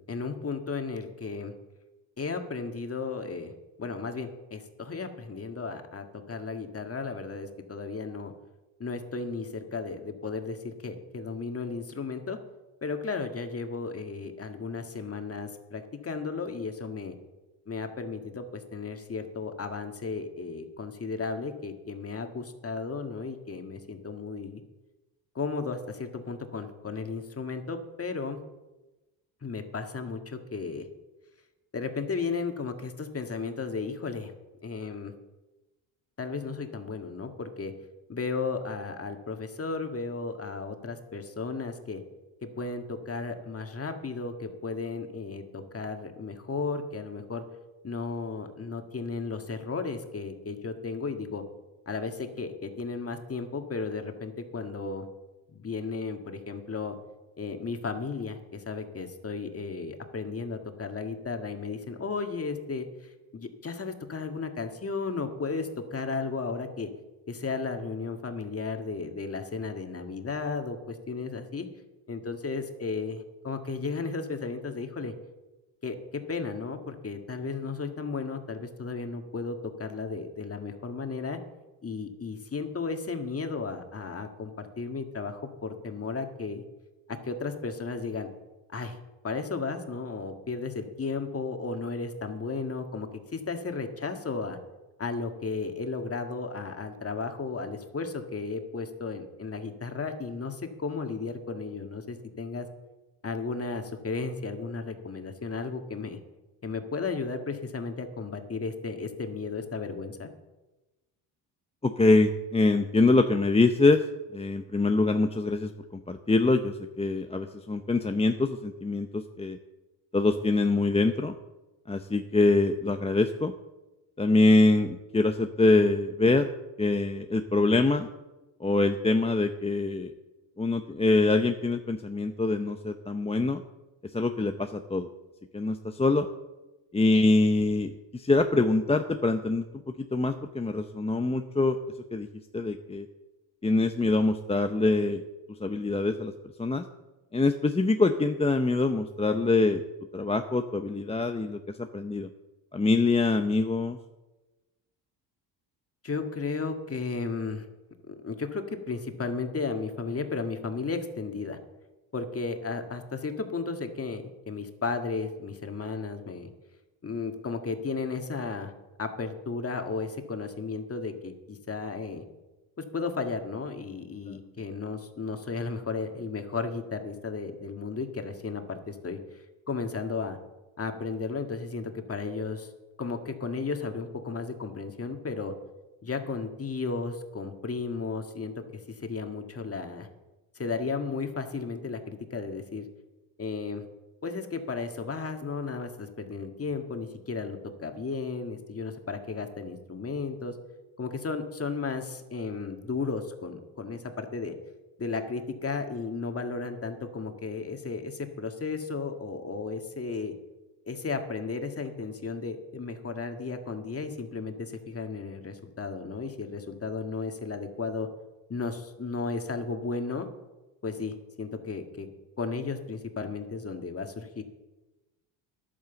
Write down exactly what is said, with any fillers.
en un punto en el que he aprendido, eh, bueno, más bien, estoy aprendiendo a a tocar la guitarra. La verdad es que todavía no no estoy ni cerca de de poder decir que que domino el instrumento, pero claro, ya llevo, eh, algunas semanas practicándolo y eso me me ha permitido, pues, tener cierto avance, eh, considerable que que me ha gustado, ¿no? Y que me siento muy cómodo hasta cierto punto con con el instrumento, pero me pasa mucho que de repente vienen como que estos pensamientos de: "Híjole, em, tal vez no soy tan bueno", ¿no? Porque veo a al profesor, veo a otras personas que que pueden tocar más rápido, que pueden, eh, tocar mejor, que a lo mejor no no tienen los errores que que yo tengo, y digo, a la vez sé que que tienen más tiempo, pero de repente cuando viene, por ejemplo, eh, mi familia, que sabe que estoy, eh, aprendiendo a tocar la guitarra y me dicen: "Oye, este, ¿ya ya sabes tocar alguna canción o puedes tocar algo ahora que que sea la reunión familiar de de la cena de Navidad?", o cuestiones así. Entonces, eh, como que llegan esos pensamientos de: "Híjole, qué qué pena", ¿no? Porque tal vez no soy tan bueno, tal vez todavía no puedo tocarla de de la mejor manera, y y siento ese miedo a a a compartir mi trabajo por temor a que a que otras personas digan: "Ay, para eso vas, ¿no? O pierdes el tiempo, o no eres tan bueno", como que exista ese rechazo a a lo que he logrado, a al trabajo, al esfuerzo que he puesto en en la guitarra, y no sé cómo lidiar con ello. No sé si tengas alguna sugerencia, alguna recomendación, algo que me que me pueda ayudar precisamente a combatir este este miedo, esta vergüenza. Okey, entiendo lo que me dices. En primer lugar, muchas gracias por compartirlo. Yo sé que a veces son pensamientos o sentimientos que todos tienen muy dentro, así que lo agradezco. También quiero hacerte ver que el problema o el tema de que uno, eh, alguien tiene el pensamiento de no ser tan bueno, es algo que le pasa a todos, así que no estás solo. Y quisiera preguntarte para entenderte un poquito más, porque me resonó mucho eso que dijiste de que tienes miedo a mostrarle tus habilidades a las personas. En específico, ¿a quién te da miedo mostrarle tu trabajo, tu habilidad y lo que has aprendido? ¿Familia, amigos? Yo creo que, mm, yo creo que principalmente a mi familia, pero a mi familia extendida, porque ha hasta cierto punto sé que que mis padres, mis hermanas me, mm, como que tienen esa apertura o ese conocimiento de que quizá, eh, pues puedo fallar, ¿no? Y y que no s no soy a lo mejor el el mejor guitarrista de del mundo y que recién aparte estoy comenzando a a aprenderlo. Entonces siento que para ellos, como que con ellos habría un poco más de comprensión, pero ya con tíos, con primos, siento que sí sería mucho la se daría muy fácilmente la crítica de decir, eh, pues es que para eso vas, ¿no? Nada más estás perdiendo el tiempo, ni siquiera lo toca bien, este, yo no sé para qué gastan instrumentos, como que son son más, em, duros con con esa parte de de la crítica y no valoran tanto como que ese ese proceso o o ese ese aprender, esa intención de de mejorar día con día y simplemente se fijan en el resultado, ¿no? Y si el resultado no es el adecuado, no s no es algo bueno, pues sí, siento que que con ellos principalmente es donde va a surgir.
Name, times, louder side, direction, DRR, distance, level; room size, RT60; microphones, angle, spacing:
voice 1, 0.1-1.5 2.2-3.5 3.8-8.3 8.8-12.4 12.8-17.2 17.7-24.6 25.4-28.4 29.4-30.9 31.7-34.3 34.6-35.1 36.2-37.7 38.1-42.0 42.4-47.5 47.8-51.4 51.9-55.1 55.5-57.0 57.4-62.9 63.3-66.9 67.3-71.7 72.1-75.1 75.8-81.4 81.8-86.6 87.1-88.3 88.7-89.0 89.2-94.6 95.0-102.7 103.2-106.2 106.6-110.3 156.0-157.7 158.1-161.6 162.1-166.5 167.0-168.7 169.0-172.2 172.8-179.2 179.7-180.4 180.8-182.7 183.0-185.5 186.0-188.5 188.9-190.1 190.6-192.9 193.4-193.8 194.2-200.6 201.0-204.6 205.0-210.3 210.9-218.1 218.5-220.3 220.8-222.1 222.4-224.4, left 4 dB, 30° left, 6 dB, 1.7 m, -34 dB
voice 2, 111.8-114.0 114.3-119.6 120.1-121.3 121.9-123.5 124.2-126.5 126.8-128.1 128.6-130.1 130.6-133.6 134.1-135.1 135.5-136.3 136.9-139.7 140.0-141.8 142.1-142.3 142.5-143.1 143.6-145.2 145.6-146.3 146.6-146.8 147.3-149.8 150.1-152.3 152.7-154.0 174.3-174.4, left 2 dB, 15° left, 6 dB, 0.7 m, -24 dB
11.0 x 9.1 x 7.0 m, 1.1 s
cardioid pair, 85°, 45 cm